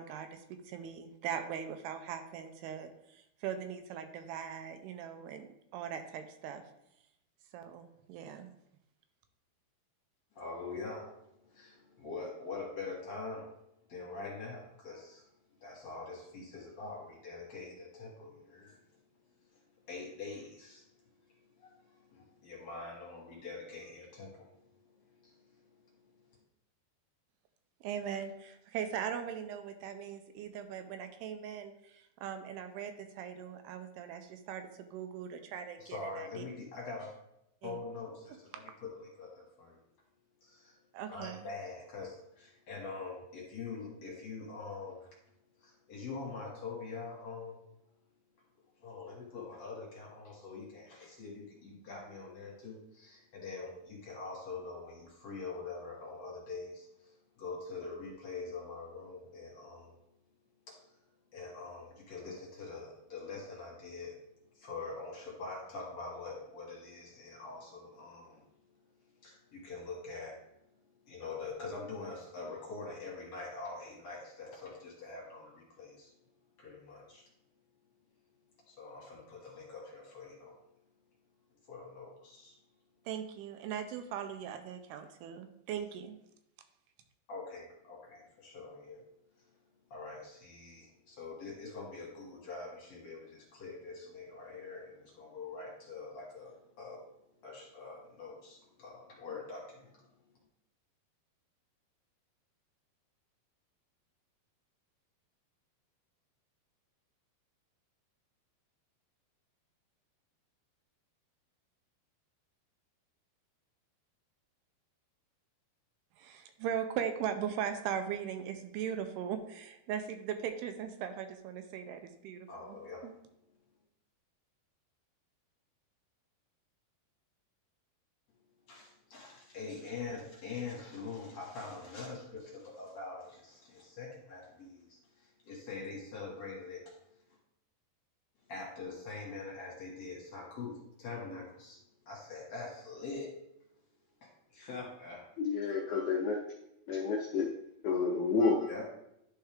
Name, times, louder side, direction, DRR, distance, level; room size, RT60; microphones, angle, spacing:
voice 1, 0.0-6.6 7.5-8.5 27.8-36.4 37.6-37.8 40.9-41.5 83.1-86.2 116.2-122.8 123.0-123.1, right 8 dB, 85° right, 7 dB, 2.6 m, -39 dB
voice 2, 10.3-13.5 13.9-15.2 15.6-18.8 19.5-19.6 19.9-20.9 21.3-25.9 26.3-26.4 35.8-37.1 37.6-39.8 40.4-40.8 41.1-45.1 45.6-47.6 48.8-59.9 60.7-61.0 61.3-64.2 64.5-68.5 69.2-70.4 71.0-76.1 76.6-77.3 78.7-80.5 81.6-82.6 87.3-89.0 89.4-89.5 89.9-97.0 97.4-100.0 122.5-123.0 128.7-137.0 138.5-143.3 144.2-145.2 145.6-145.7 148.7-148.8, left 4 dB, 55° left, -4 dB, 2.2 m, -44 dB
voice 3, 145.4-146.4 146.9-147.5 147.8-148.7, left 4 dB, 80° left, -2 dB, 1.7 m, -30 dB
11.5 x 4.5 x 3.5 m, 0.82 s
omnidirectional pair, 4.8 m